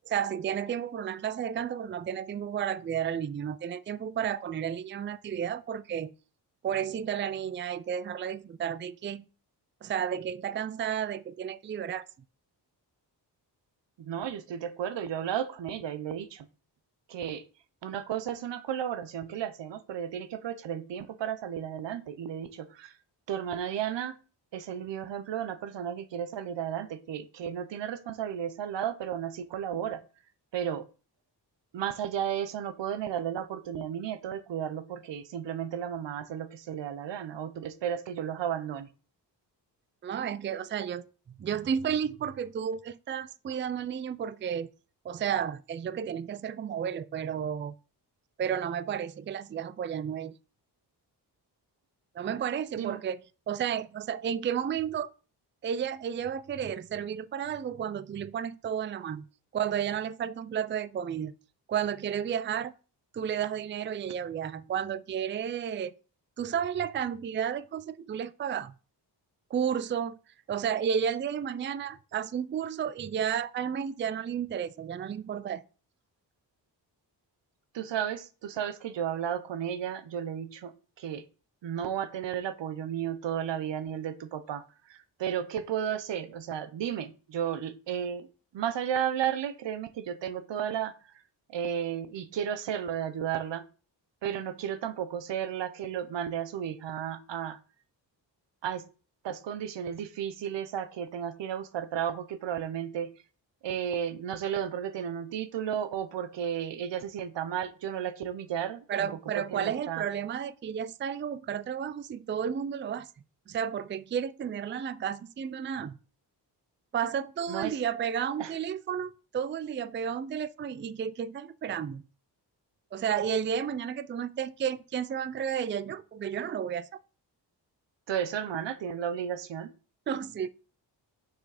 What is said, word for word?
O sea, si tiene tiempo para una clase de canto, pero no tiene tiempo para cuidar al niño, no tiene tiempo para poner al niño en una actividad porque pobrecita la niña, hay que dejarla disfrutar de que, o sea, de que está cansada, de que tiene que liberarse. No, yo estoy de acuerdo. Yo he hablado con ella y le he dicho que una cosa es una colaboración que le hacemos, pero ella tiene que aprovechar el tiempo para salir adelante. Y le he dicho, tu hermana Diana es el vivo ejemplo de una persona que quiere salir adelante, que, que no tiene responsabilidades al lado, pero aún así colabora. Pero más allá de eso, no puedo negarle la oportunidad a mi nieto de cuidarlo porque simplemente la mamá hace lo que se le da la gana. O tú esperas que yo los abandone. No, es que, o sea, yo, yo estoy feliz porque tú estás cuidando al niño porque, o sea, es lo que tienes que hacer como abuelo, pero, pero no me parece que la sigas apoyando a ella. No me parece Sí, porque, o sea, o sea, ¿en qué momento ella, ella va a querer servir para algo cuando tú le pones todo en la mano? Cuando a ella no le falta un plato de comida. Cuando quiere viajar, tú le das dinero y ella viaja. Cuando quiere, tú sabes la cantidad de cosas que tú le has pagado. Cursos, o sea, y ella el día de mañana hace un curso y ya al mes ya no le interesa, ya no le importa eso. tú sabes, tú sabes que yo he hablado con ella, yo le he dicho que no va a tener el apoyo mío toda la vida ni el de tu papá, pero ¿qué puedo hacer? O sea, dime, yo, eh, más allá de hablarle, créeme que yo tengo toda la, eh, y quiero hacerlo de ayudarla, pero no quiero tampoco ser la que lo mande a su hija a, a estas condiciones difíciles, a que tengas que ir a buscar trabajo que probablemente eh, no se lo den porque tienen un título o porque ella se sienta mal. Yo no la quiero humillar, Pero, tampoco pero porque ¿cuál ella es el está... problema de que ella salga a buscar trabajo si todo el mundo lo hace? O sea, ¿por qué quieres tenerla en la casa haciendo nada? Pasa todo No el es, día pegada a un teléfono, todo el día pegada a un teléfono y, y ¿qué, qué estás esperando? O sea, y el día de mañana que tú no estés, ¿quién, quién se va a encargar de ella? Yo, porque yo no lo voy a hacer. tú eres su hermana, tienes la obligación. No, sí,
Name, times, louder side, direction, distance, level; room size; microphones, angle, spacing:
voice 1, 0.1-6.1 6.6-9.2 9.8-12.0 40.0-44.7 45.0-47.7 48.4-50.4 52.1-53.2 53.5-55.1 55.6-59.3 59.5-61.3 61.7-62.7 63.1-65.9 66.4-68.7 69.5-70.2 70.5-75.6 108.9-113.1 113.5-116.0 116.9-122.0 122.9-126.9 130.1-130.5, right 8 dB, 30° right, 0.4 m, -32 dB
voice 2, 14.0-16.5 17.1-17.4 17.8-22.9 23.3-24.2 24.5-30.0 30.5-30.9 31.7-38.9 52.8-53.0 77.7-81.2 81.6-88.3 88.5-90.9 91.5-93.6 94.2-97.6 98.6-98.8 99.2-103.1 103.6-109.1 109.3-110.0 117.5-117.8 118.4-118.6 128.1-129.7, right 9 dB, 90° right, 0.9 m, -33 dB
6.2 x 5.9 x 4.9 m
wide cardioid pair, 110°, 42 cm